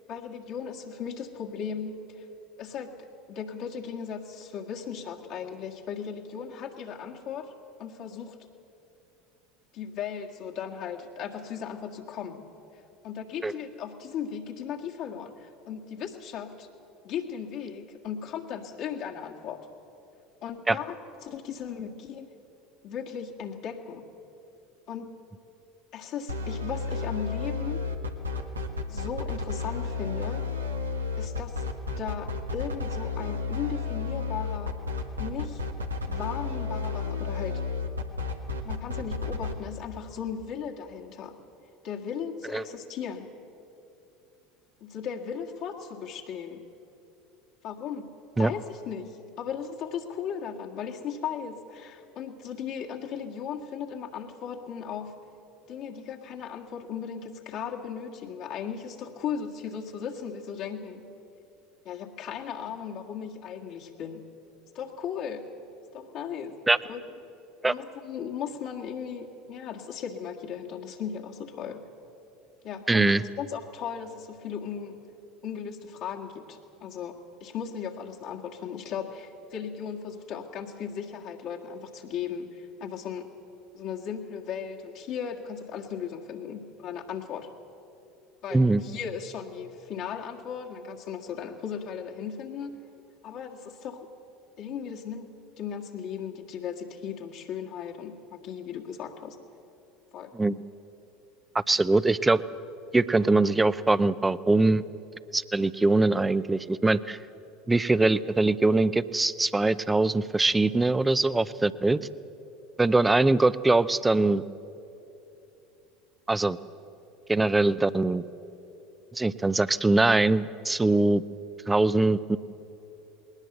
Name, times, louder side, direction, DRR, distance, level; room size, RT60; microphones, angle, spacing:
voice 1, 0.1-2.3 2.6-7.5 7.8-8.4 9.7-12.5 12.7-16.7 17.0-19.7 20.4-21.0 21.2-22.3 22.8-24.1 24.9-25.1 25.9-27.8 28.9-30.5 31.2-31.6 32.0-34.8 35.2-35.6 36.1-37.6 38.6-41.4 41.8-43.3 44.8-46.6 47.6-48.1 48.4-55.1 55.7-61.1 61.8-64.2 64.7-65.5 65.9-66.6 66.8-67.0 67.6-71.8 72.6-75.0 75.4-83.3 83.7-87.5 88.4-92.8 93.2-94.1 94.6-99.4 100.1-100.3, left 7 dB, 55° left, -1 dB, 1.8 m, -37 dB
sound 1, 26.3-39.5, left 4 dB, 90° right, 1.4 m, -32 dB
voice 2, 72.9-73.2 88.5-88.8 100.3-100.6 101.5-102.4 102.9-104.8 105.3-107.2 107.7-112.0 112.8-114.4 116.3-116.6 117.3-118.3 119.1-121.2 121.7-122.4, right 2 dB, 15° right, 16 dB, 0.7 m, -22 dB
20.5 x 19.0 x 7.9 m, 2.9 s
hypercardioid pair, 75°, 0 cm